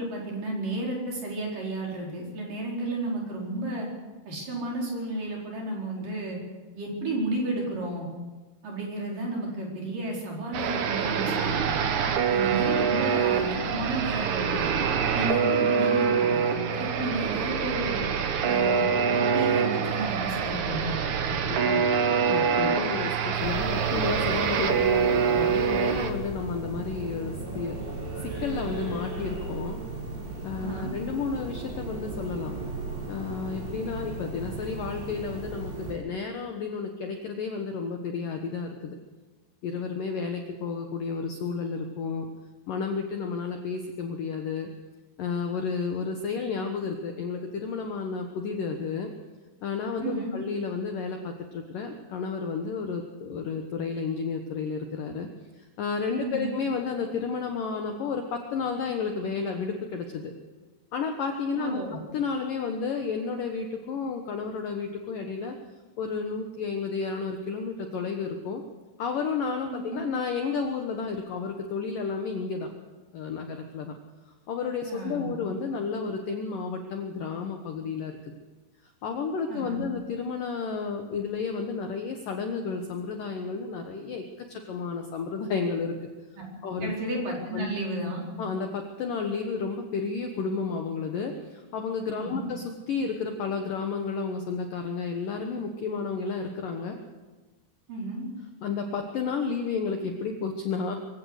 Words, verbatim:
பார்த்தீங்கன்னா, நேரத்த சரியா கையாள்றது. சில நேரங்கள்ல நமக்கு ரொம்ப கஷ்டமான சூழ்நிலையில கூட நம்ம வந்து எப்படி முடிவெடுக்கிறோம்? அப்படிங்கிறது தான் நமக்கு பெரிய சவாலா இருக்கும்னே நம்ம சொல்லலாம். அந்த மாரி ரொம்ப அழுத்தமான நேரங்கள்ல நீங்க எப்படி முடிவெடுப்பீங்க? அதுக்கு நீங்க ஏதாவது அ யுக்தி இருந்துச்சுன்னா என்ன செய்வீங்க? கண்டிப்பா. நீங்க சொன்ன மாதிரி நெறைய நேரம் வந்து நம்ம அந்த மாரி சி சிக்கல்ல வந்து மாட்டியிருக்கோம். அ ரெண்டு, மூணு விஷயத்த வந்து சொல்லலாம். அ எப்படின்னா, இப்ப தினசரி வாழ்க்கையில வந்து நமக்கு வே நேரம் அப்படின்னு ஒண்ணு கிடைக்கிறதே வந்து ரொம்ப பெரிய அரிதா இருக்குது. இருவருமே வேலைக்கு போகக்கூடிய ஒரு சூழல் இருக்கும். மனம் விட்டு நம்மனால பேசிக்க முடியாது. அ ஒரு ஒரு செயல் ஞாபகம் இருக்கு. எங்களுக்கு திருமணமான புதிது அது. அ நான் வந்து ஒரு ம்ஹ்ம். பள்ளியில வந்து வேலை பார்த்துட்டுருக்கிறேன். கணவர் வந்து ஒரு ஒரு துறையில இன்ஜினியர் துறையில இருக்கிறாரு. அ ரெண்டு ம்ஹ்ம். பேருக்குமே வந்து அந்த திருமணமானப்போ ஒரு பத்து நாள் தான் எங்களுக்கு வேலை விடுப்பு கிடைச்சது. ஆனா பார்த்தீங்கன்னா, அந்த ஓ! பத்து நாளுமே வந்து என்னோட வீட்டுக்கும், கணவரோட வீட்டுக்கும் இடையில ஒரு நூத்தி ஐம்பது, இருநூறு கிலோமீட்டர் தொலைவு இருக்கும். அவரும் நானும் ம்ஹ்ம். பார்த்தீங்கன்னா, நான் எங்க ஊர்ல தான் இருக்கோம். அவருக்கு தொழில் எல்லாமே இங்க தான். அ நகரத்தில தான். அவருடைய சொந்த ஊர் ஆ. வந்து நல்ல ஒரு தென் மாவட்டம், கிராம பகுதியில இருக்குது. அவங்களுக்கு ஆஹா. வந்து அந்த திருமண இதுலயே வந்து நெறைய சடங்குகள், சம்பிரதாயங்கள்னு நெறைய எக்கச்சக்கமான சம்பிரதாயங்கள் இருக்கு. அ அவரு கிடைச்சதே பத்து நாள் லீவு தான். ஆ அந்த பத்து நாள் லீவு ரொம்ப பெரிய குடும்பம் அவங்களது. அவங்க ம்ஹ்ம். கிராமத்த சுத்தி இருக்கிற பல கிராமங்கள்ல அவங்க சொந்தக்காரங்க எல்லாருமே முக்கியமானவங்க எல்லாம் இருக்கிறாங்க. ம்ஹ்ம். அந்த பத்து நாள் லீவு எங்களுக்கு எப்படி போச்சுன்னா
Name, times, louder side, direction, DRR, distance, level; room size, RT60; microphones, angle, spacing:
voice 1, 0.0-3.9 4.3-6.4 6.7-8.1 8.6-11.7 12.3-14.8 15.1-18.0 18.4-21.0 30.6-30.9 50.0-50.4 56.2-56.5 61.6-62.0 69.7-70.0 74.8-75.3 79.5-79.9 86.4-86.5 86.8-88.2 92.2-92.5 97.9-98.3, right 2 dB, 45° right, -2 dB, 6.1 m, -32 dB
sound 1, 10.5-26.1, right 6 dB, 65° right, 2.0 m, -25 dB
voice 2, 21.3-21.9 22.3-27.8 28.2-29.8 30.4-32.5 33.1-39.0 39.6-42.3 42.7-44.7 45.2-49.1 49.6-55.3 55.6-60.3 60.9-61.8 62.1-65.6 66.0-68.6 69.0-72.7 73.1-73.9 74.5-78.4 79.0-85.9 86.6-86.9 87.5-87.7 88.4-97.0 98.6-101.0, left 5 dB, 65° left, 4 dB, 2.2 m, -32 dB
sound 2, 23.4-35.9, right 2 dB, 90° right, 8.3 m, -36 dB
24.0 x 16.5 x 6.6 m, 1.3 s
omnidirectional pair, 5.4 m